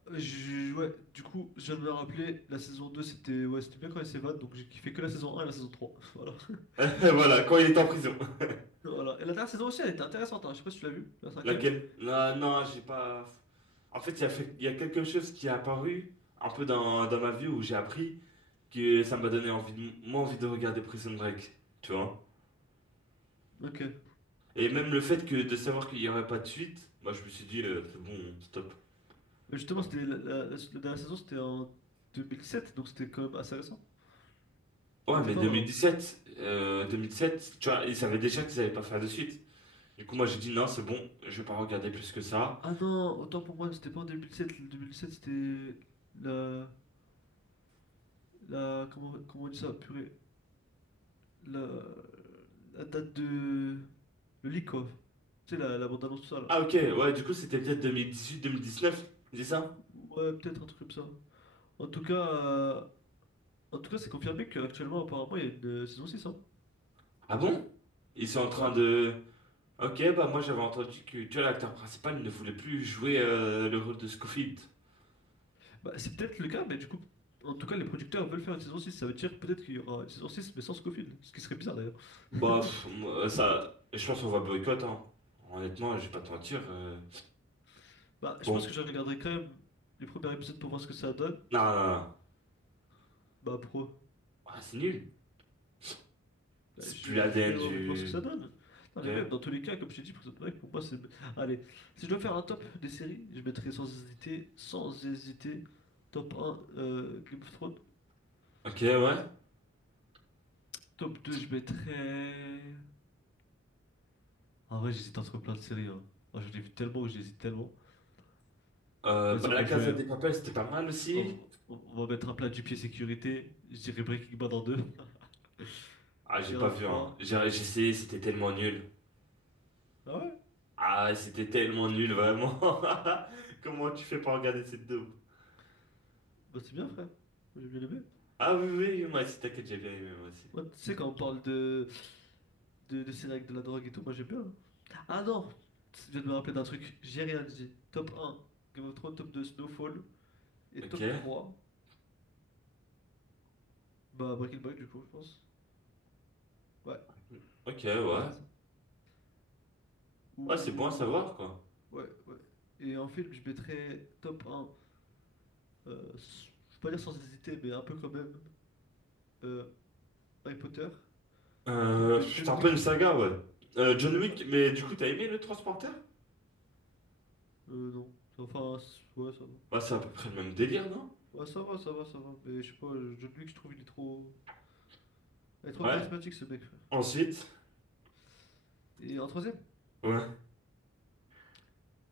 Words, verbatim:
Euh, je- Ouais, du coup, je viens de me rappeler, la saison deux c'était ouais, c'était bien quand il s'évade, donc j'ai kiffé que la saison un et la saison trois. Voilà. Voilà, quand il est en prison. Voilà. Et la dernière saison aussi, elle était intéressante, hein. Je sais pas si tu l'as vue, la cinquième. Laquelle? Non, non, j'ai pas. En fait, il y a fait- il y a quelque chose qui est apparu un peu dans, dans ma vie où j'ai appris que ça m'a donné envie de, moi envie de regarder Prison Break, tu vois. Ok. Et même le fait que de savoir qu'il y aurait pas de suite, moi je me suis dit, euh, c'est bon, stop. Mais justement, c'était la, la- la- la dernière saison, c'était en deux mille sept, donc c'était quand même assez récent. Ouais, C'était mais pas un- deux mille dix-sept, euh, deux mille sept, tu vois, ils savaient déjà qu'ils allaient pas faire de suite. Du coup, moi j'ai dit non, c'est bon, je vais pas regarder plus que ça. Ah non, autant pour moi, c'était pas en deux mille sept. Le deux mille sept, c'était la... la... Comment, comment on dit ça, purée? La... la date de... Le leak, quoi. Tu sais, la, la bande-annonce, tout ça, là. Ah, ok, ouais, du coup, c'était peut-être deux mille dix-huit, deux mille dix-neuf, c'est ça? Ouais, peut-être un truc comme ça. En tout cas, euh, en tout cas, c'est confirmé qu'actuellement, apparemment, il y a une euh, saison six, hein. Ah bon? Ils sont en train Ouais. de. Ok, bah moi j'avais entendu que, tu vois, l'acteur principal ne voulait plus jouer euh, le rôle de Scofield. Bah, c'est peut-être le cas, mais du coup, en tout cas, les producteurs veulent faire une saison six. Ça veut dire peut-être qu'il y aura une saison six, mais sans Scofield. Ce qui serait bizarre, d'ailleurs. Bah, pff, moi, ça, je pense qu'on va boycott, hein. Honnêtement, je vais pas te mentir. euh, Bah, je pense que Bon, je regarderai quand même les premiers épisodes pour voir ce que ça donne. non, non, non. Bah, pourquoi? Ah, c'est nul. Bah, C'est plus je, je l'A D N vais voir ce que ça du. donne. Non, mais même Ok. dans tous les cas, comme je t'ai dit, Prison Break, pour moi, c'est. Allez, si je dois faire un top des séries, je mettrai sans hésiter, sans hésiter, top un euh, Game of Thrones. Ok, ouais. Top deux je mettrais. En vrai, j'hésite entre plein de séries, hein. Moi, j'en ai vu tellement que j'hésite tellement. Euh, bah, Vas-y, la moi, je Casa vais. des Papel, c'était pas mal aussi. On, on va mettre un plat du pied sécurité. Je dirais Breaking Bad en deux. Ah, j'ai Et pas vu, hein. enfin. J'ai j'ai essayé, c'était tellement nul. Ah ouais? Ah, c'était tellement nul, vraiment. Comment tu fais pour regarder cette daube? Bah, c'est bien, frère. J'ai bien aimé. Ah oui, oui, moi aussi, t'inquiète, j'ai bien aimé, moi aussi. Moi, tu sais, quand on parle de, de, de séries avec de la drogue et tout, moi j'aime bien, hein. Ah non! Tu viens de me rappeler d'un truc. J'ai rien dit. Top un Game of Thrones, top deux Snowfall. Et Ok. top trois bah, Breaking Bad, du coup, je pense. Ouais, Ok, ouais, c'est ouais. ça. Ouais, c'est bon à Ou. savoir, quoi. Ouais, ouais. Et en film, je mettrais top un. Euh, s- je vais pas dire sans hésiter, mais un peu quand même. euh, Harry Potter. Top Euh, deux c'est John un peu une Wick. saga, ouais. Euh, John Wick, mais du coup, t'as aimé le transporteur? Euh, non. Enfin, c- ouais, ça va. Bah, c'est à peu près le même délire, non? Ouais, ça va, ça va, ça va. Mais je sais pas, John Wick, je trouve il est trop. Il est trop Ouais. charismatique ce mec, frère. Ensuite, Et en troisième, ouais.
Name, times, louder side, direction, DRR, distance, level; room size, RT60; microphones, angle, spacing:
voice 1, 0.0-7.1 8.8-11.6 23.6-24.1 27.5-27.8 29.5-31.7 32.1-33.7 34.0-34.3 35.1-35.6 42.6-45.7 46.1-46.7 48.4-50.1 51.4-53.9 54.4-54.9 55.5-56.5 60.0-62.8 63.7-66.4 68.5-68.7 75.6-77.0 77.4-82.4 87.7-89.6 90.0-91.4 93.4-93.9 96.8-105.6 106.1-107.8 111.0-112.8 114.7-116.0 116.3-118.0 119.3-120.0 121.1-121.4 121.7-125.1 125.6-126.0 126.5-127.1 130.1-130.4 136.5-137.1 137.5-138.0 140.5-142.3 142.9-144.5 144.9-145.5 145.9-148.4 148.7-150.0 150.7-151.5 154.1-155.4 156.8-157.0 158.2-158.3 160.4-161.2 161.9-162.4 162.8-164.7 165.8-166.5 166.8-168.5 169.4-169.7 170.4-170.9 172.2-172.8 177.7-178.1 178.4-179.6 181.3-184.3 185.6-186.7 188.3-188.5 189.0-189.6, left 2 dB, 60° left, 6 dB, 1.2 m, -39 dB
voice 2, 6.8-8.5 11.4-13.2 13.9-16.0 16.4-18.1 18.7-21.5 21.8-22.1 24.5-26.7 27.0-28.6 35.1-39.2 40.1-42.5 56.5-59.0 59.3-59.6 67.3-67.6 68.2-69.1 69.8-74.6 82.3-83.7 83.9-85.0 85.5-87.2 88.5-88.6 91.5-92.1 94.5-95.0 95.8-96.0 96.8-98.1 99.0-99.2 108.6-109.2 119.0-119.9 120.2-121.3 126.3-128.8 130.8-135.1 138.4-140.3 151.0-151.2 157.8-158.3 160.5-161.5 171.7-173.3 173.7-175.9 179.7-181.0 185.8-186.0 186.9-187.5 190.0-190.3, equal, 30° right, -3 dB, 4.3 m, -31 dB
16.0 x 6.4 x 3.1 m, 0.40 s
head